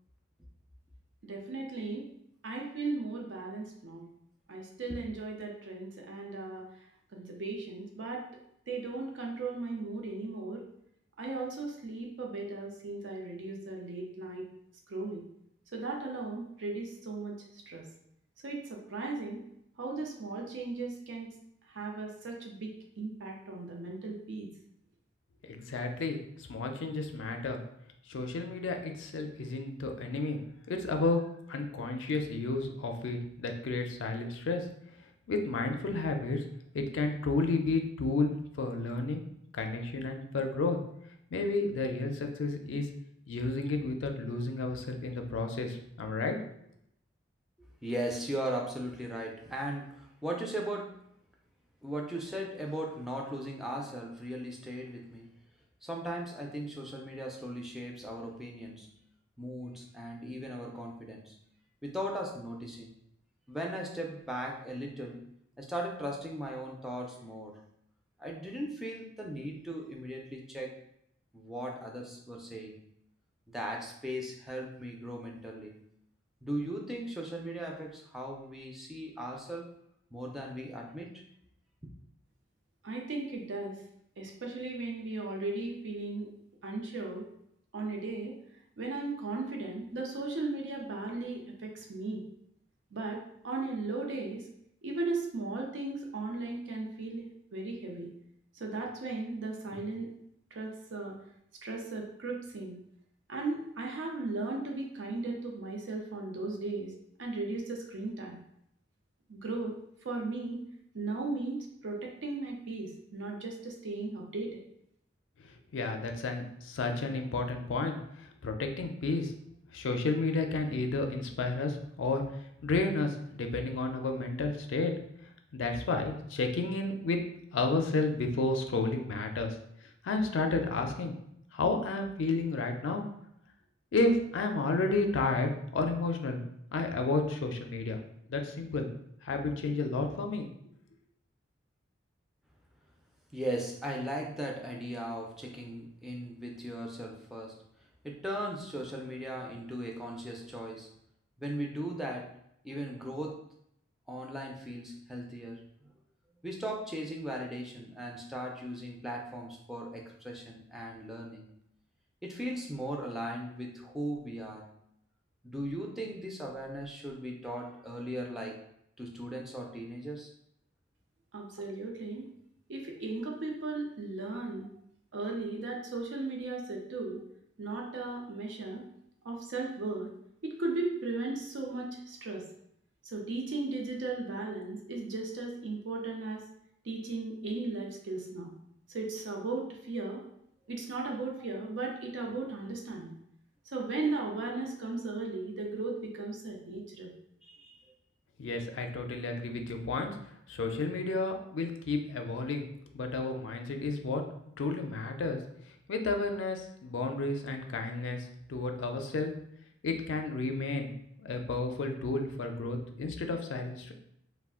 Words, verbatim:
Definitely, I feel more balanced now. I still enjoy the trends and uh, conservations, but they don't control my mood anymore. I also sleep better since I reduce the late night scrolling. So that alone reduces so much stress. So it's surprising how the small changes can s- have a, such a big impact on the mental peace. Exactly, small changes matter. Social media itself isn't the enemy, it's our unconscious use of it that creates silent stress. With mindful habits, it can truly be a tool for learning, connection, and for growth. Maybe the real success is using it without losing ourselves in the process. Am I right? Yes, you are absolutely right. And what you say about what you said about not losing ourselves really stayed with me. Sometimes I think social media slowly shapes our opinions, moods, and even our confidence without us noticing. When I stepped back a little, I started trusting my own thoughts more. I didn't feel the need to immediately check what others were saying. That space helped me grow mentally. Do you think social media affects how we see ourselves more than we admit? I think it does, especially when we are already feeling unsure on a day when I'm confident the social media barely affects me. But on a low days, even a small things online can feel very heavy. So that's when the silent stress, uh, stress uh, creeps in. And I have learned to be kinder to myself on those days and reduce the screen time. Growth for me now means protecting my peace, not just staying updated. Yeah, that's an such an important point. Protecting peace. Social media can either inspire us or drain us depending on our mental state. That's why checking in with ourselves before scrolling matters. I've started asking how I am feeling right now. If I am already tired or emotional, I avoid social media. That simple habit change a lot for me. Yes, I like that idea of checking in with yourself first. It turns social media into a conscious choice. When we do that, even growth online feels healthier. We stop chasing validation and start using platforms for expression and learning. It feels more aligned with who we are. Do you think this awareness should be taught earlier, like to students or teenagers? Absolutely. If younger people learn early that social media is a tool, not a measure of self worth, it could be prevent so much stress. So teaching digital balance is just as important as teaching any life skills now. So it's about fear. It's not about fear, but it about understanding. So when the awareness comes early, the growth becomes uh, natural. Yes, I totally agree with your points. Social media will keep evolving, but our mindset is what truly matters. With awareness, boundaries, and kindness toward ourselves, it can remain a powerful tool for growth instead of silence.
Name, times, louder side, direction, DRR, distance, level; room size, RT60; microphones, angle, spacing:
voice 1, 1.2-2.1 2.4-4.1 4.5-6.6 7.1-8.2 8.7-10.6 11.2-14.5 14.9-15.2 15.7-17.4 17.7-17.9 18.4-19.4 19.8-21.3 21.7-24.5 82.8-83.8 84.2-86.3 86.6-87.3 87.7-88.4 88.8-92.2 92.9-93.2 93.4-94.5 94.8-97.3 97.5-98.1 98.5-100.1 100.5-101.2 101.6-102.8 103.3-106.9 107.2-108.4 109.3-109.7 110.0-110.6 110.9-114.6 171.3-172.3 172.7-174.7 175.1-177.2 177.6-178.8 179.2-180.1 180.4-182.4 183.0-186.4 186.8-188.5 188.9-190.2 190.7-193.1 193.7-197.2, right 3 dB, 80° right, 0 dB, 0.6 m, -36 dB
voice 2, 25.4-26.2 26.5-27.6 28.1-30.4 30.7-31.2 31.5-34.6 35.3-36.4 36.7-39.2 39.5-40.8 41.3-42.9 43.3-46.4 115.7-119.3 119.7-122.2 122.6-124.9 125.5-127.2 127.5-129.6 130.0-131.1 131.5-133.0 133.9-136.4 136.7-138.0 138.3-138.9 139.2-140.5 198.4-200.2 200.5-202.7 202.9-204.2 204.6-205.4 205.9-209.3 209.8-210.9 211.2-213.9, left 3 dB, 90° left, 5 dB, 0.4 m, -32 dB
voice 3, 47.6-51.0 51.8-55.3 55.8-58.9 59.4-61.4 61.8-63.0 63.5-65.3 65.6-67.6 68.2-70.8 71.3-72.8 73.5-75.8 76.4-79.8 80.1-81.2 143.3-147.6 148.0-150.9 151.4-152.3 152.6-153.4 154.1-155.9 156.4-161.5 162.2-164.7 165.4-168.6 169.0-170.3 197.4-197.8, right 1 dB, ahead, -1 dB, 0.3 m, -38 dB
2.4 x 2.1 x 3.5 m, 0.75 s
head